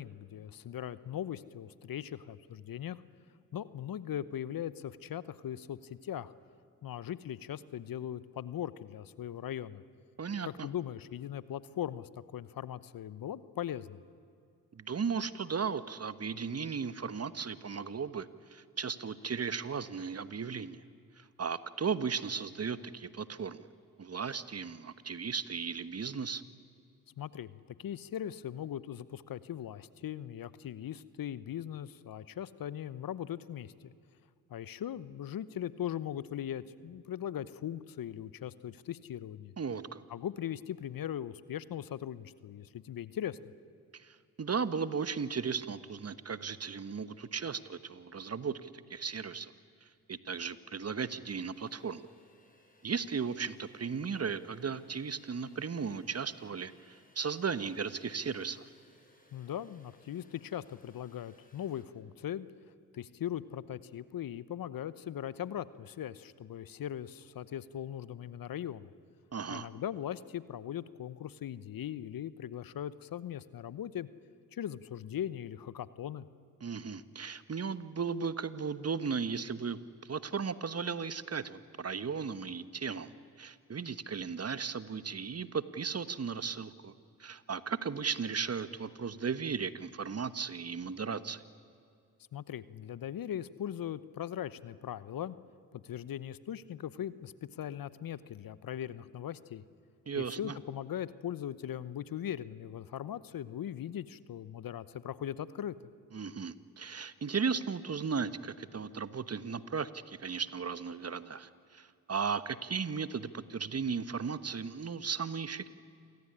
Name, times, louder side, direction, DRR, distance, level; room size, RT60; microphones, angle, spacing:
voice 1, 0.0-3.0 3.5-6.3 6.8-9.8 10.5-14.0 27.2-33.9 34.5-39.5 40.1-43.4 59.3-62.5 62.9-68.9 69.5-74.1 74.5-76.2 92.3-95.4 95.7-99.6 100.2-105.8, left 10 dB, 60° left, 17 dB, 1.0 m, -39 dB
voice 2, 10.2-10.7 14.7-20.8 21.2-23.6 24.0-26.4 39.6-40.0 43.9-49.5 49.8-52.1 52.8-58.7 69.3-69.7 76.6-86.9 87.2-91.4 100.1-100.5 106.1-115.7, right 6 dB, 40° right, 14 dB, 1.3 m, -36 dB
sound 1, 50.6-50.7 51.1-61.9, left 2 dB, 20° left, 5.3 m, -66 dB
27.5 x 17.5 x 10.0 m, 2.4 s
hypercardioid pair, 40°, 39 cm